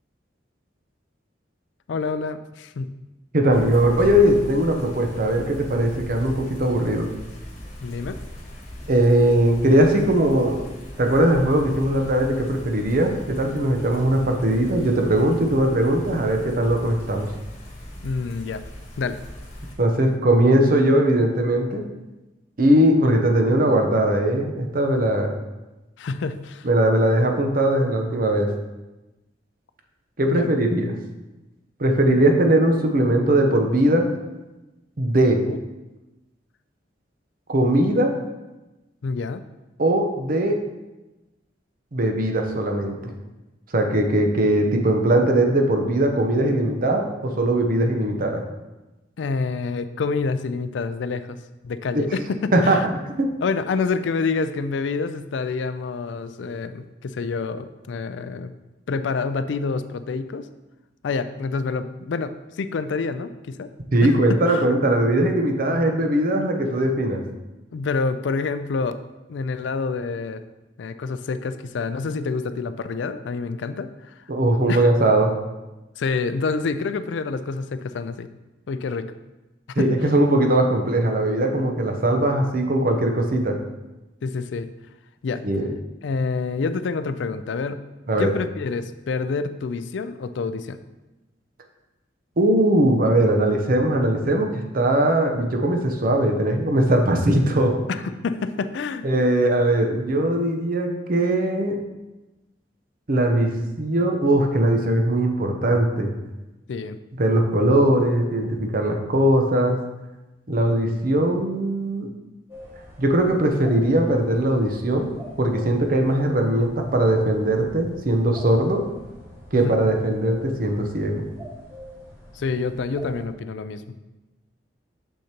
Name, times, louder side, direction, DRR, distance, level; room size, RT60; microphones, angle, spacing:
voice 1, 1.9-2.9 7.8-8.2 18.0-18.6 19.0-19.2 26.0-26.7 30.3-30.5 35.5-35.6 39.0-39.4 49.2-51.4 51.6-52.8 53.4-58.5 58.9-60.5 61.0-63.7 65.7-66.1 67.7-69.0 69.3-70.4 70.8-74.1 74.7-74.9 76.0-78.3 78.7-79.1 79.8-80.1 84.2-84.7 85.2-85.4 86.0-87.8 88.2-90.8 97.9-99.1 106.7-107.0 119.5-119.9 122.3-124.0, left 4 dB, 70° left, 11 dB, 0.4 m, -27 dB
voice 2, 3.3-7.1 8.9-10.6 11.0-17.3 19.8-21.8 22.6-25.3 26.6-28.5 30.2-31.0 31.8-34.1 35.0-35.4 37.5-38.1 39.8-40.6 41.9-42.9 43.7-48.4 51.9-52.0 52.5-52.8 53.2-53.3 63.9-67.2 74.3-75.3 79.8-83.6 85.4-85.7 88.1-88.3 92.4-97.8 99.0-101.8 103.1-103.5 103.8-106.1 107.2-109.8 110.5-112.1 113.0-115.1 115.4-118.8 119.5-121.2, right 1 dB, 50° right, 4 dB, 0.8 m, -20 dB
sound 1, 3.5-19.7, equal, 35° left, 1.3 m, -39 dB
sound 2, 112.5-123.2, equal, 15° right, 1.8 m, -43 dB
6.5 x 6.4 x 2.9 m, 1.0 s
head